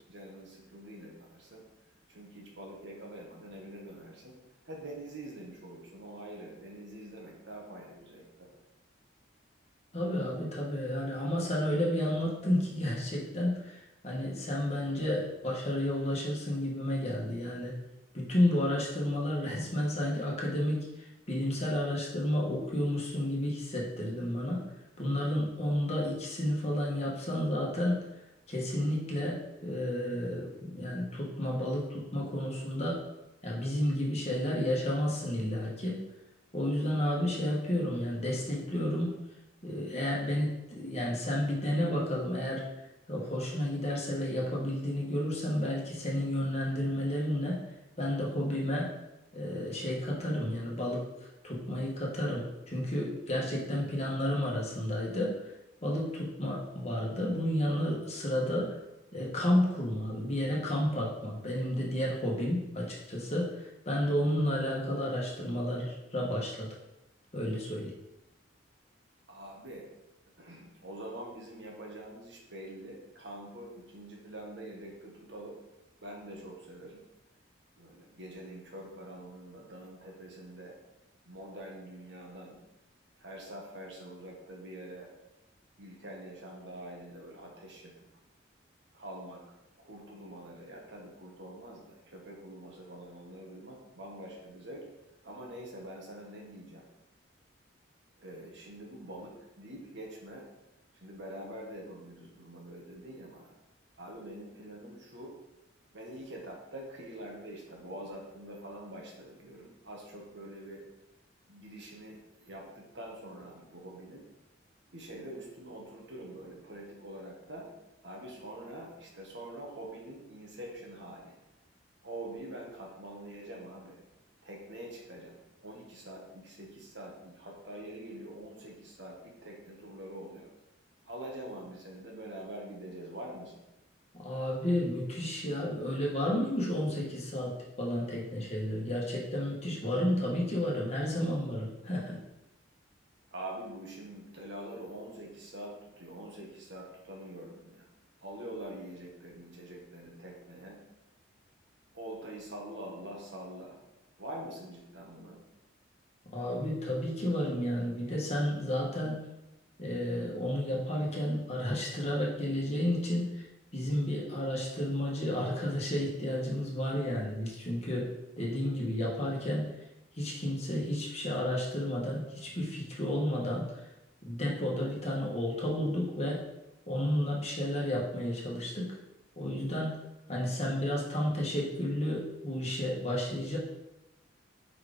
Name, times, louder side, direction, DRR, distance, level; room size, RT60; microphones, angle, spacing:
voice 1, 0.0-1.7 2.1-4.4 4.6-8.6 69.3-69.9 70.4-75.6 76.0-77.0 77.8-80.8 81.2-82.6 83.2-85.1 85.8-88.0 88.9-94.8 95.2-96.9 98.2-100.5 100.9-103.5 104.0-105.4 105.9-110.8 111.5-114.2 114.9-117.7 118.0-121.3 122.0-124.0 124.4-130.5 131.0-133.6 143.3-147.9 148.2-150.8 151.9-153.8 154.2-155.4, right 1 dB, 70° right, -1 dB, 1.5 m, -45 dB
voice 2, 9.9-13.8 14.0-17.7 18.1-24.6 25.0-28.0 28.5-29.4 29.6-33.0 33.4-36.0 36.5-39.1 39.6-42.6 43.1-47.6 48.0-48.9 49.3-55.5 55.8-58.8 59.1-66.7 67.3-67.9 134.1-142.2 156.3-159.2 159.8-163.5 163.7-168.1 168.4-169.7 170.1-173.9 174.2-176.4 176.9-178.9 179.4-179.9 180.3-183.6, left 1 dB, 35° left, -3 dB, 1.4 m, -31 dB
4.9 x 4.7 x 5.0 m, 0.96 s
head